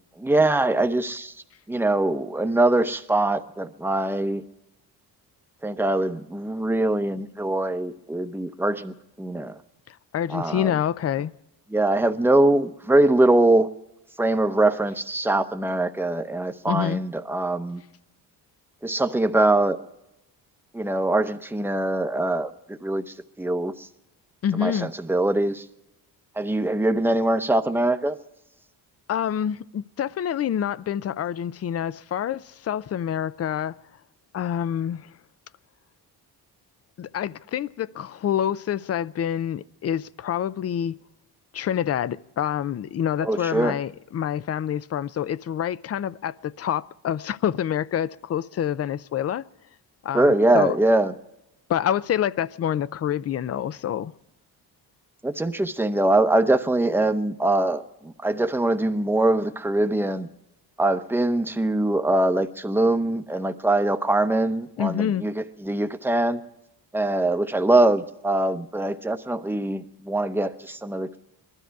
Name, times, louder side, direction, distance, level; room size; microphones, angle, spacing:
voice 1, 0.2-1.3 1.7-4.4 5.6-9.6 10.3-10.8 11.7-13.7 14.2-17.8 18.8-19.8 20.7-23.9 24.5-25.6 26.4-28.2 43.2-43.8 50.1-51.1 55.2-60.3 60.8-66.4 66.9-71.2, right 2 dB, 5° right, 0.7 m, -23 dB
voice 2, 9.9-11.3 16.7-17.0 24.4-24.9 29.1-33.7 34.3-35.1 37.0-41.0 41.5-49.4 50.0-50.8 51.7-54.1 64.8-65.3, left 9 dB, 40° left, 0.5 m, -27 dB
20.0 x 13.0 x 4.6 m
cardioid pair, 115°, 39 cm